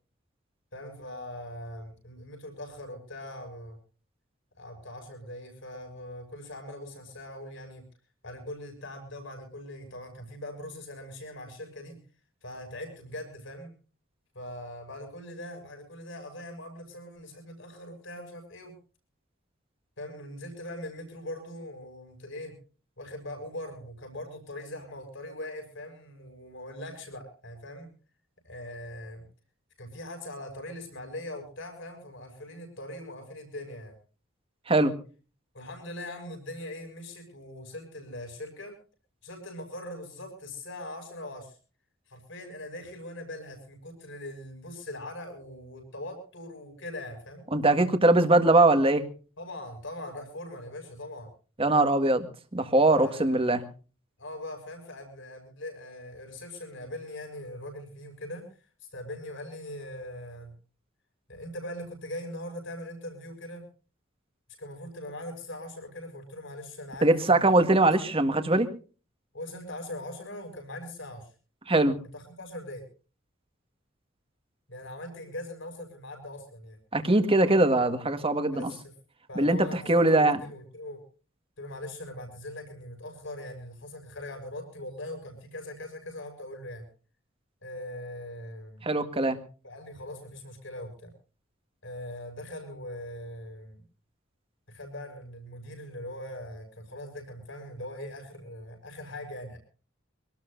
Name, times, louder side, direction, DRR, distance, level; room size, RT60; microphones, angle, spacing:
voice 1, 0.7-3.8 4.6-7.8 8.2-12.0 12.4-13.7 14.3-18.7 20.0-22.5 23.0-27.9 28.4-29.2 29.8-33.9 35.5-38.8 39.2-41.6 42.1-47.5 49.4-51.3 52.9-53.6 54.2-58.4 58.9-60.5 61.3-63.6 64.6-67.8 69.3-71.3 72.1-72.8 74.7-76.8 78.5-78.9 79.3-81.0 81.6-86.8 87.6-88.9 89.6-91.1 91.8-93.8 94.7-99.6, left 1 dB, 65° left, 5 dB, 6.7 m, -41 dB
voice 2, 47.5-49.0 51.6-52.3 52.5-53.6 67.0-68.7 71.7-72.0 76.9-78.7 79.4-80.4 88.8-89.4, right 2 dB, 30° right, 8 dB, 1.7 m, -22 dB
24.5 x 19.0 x 2.6 m, 0.37 s
head